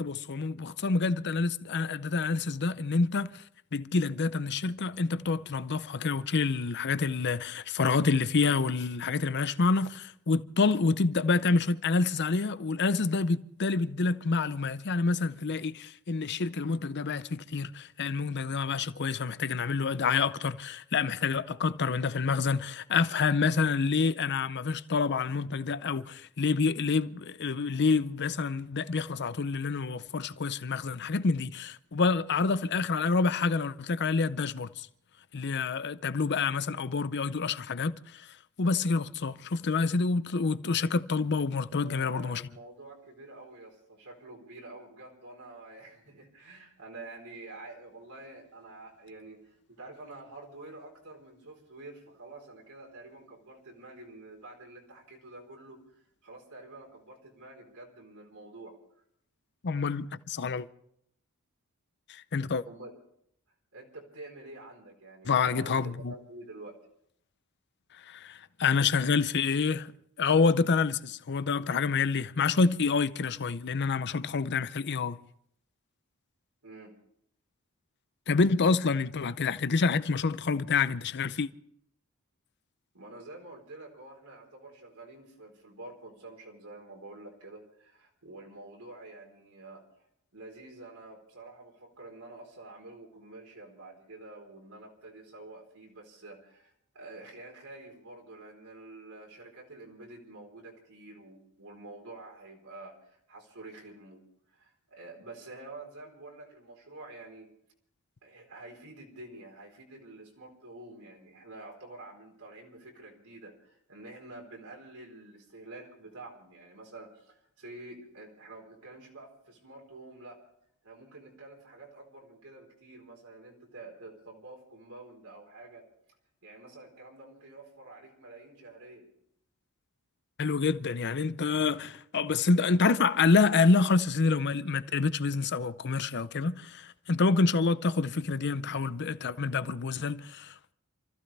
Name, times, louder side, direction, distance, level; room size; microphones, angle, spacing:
voice 1, 0.0-3.4 3.7-34.9 35.3-38.0 38.6-42.4 59.6-60.7 62.3-62.6 65.3-66.1 68.1-69.9 70.2-75.2 78.3-81.5 130.4-140.7, left 4 dB, 50° left, 0.6 m, -27 dB
voice 2, 41.8-55.8 56.2-58.8 62.6-62.9 63.7-66.8 76.6-77.0 82.9-89.8 90.3-104.2 104.5-107.5 108.2-120.4 120.8-125.9 126.4-129.1, right 2 dB, 85° right, 4.2 m, -48 dB
28.0 x 15.0 x 3.4 m
head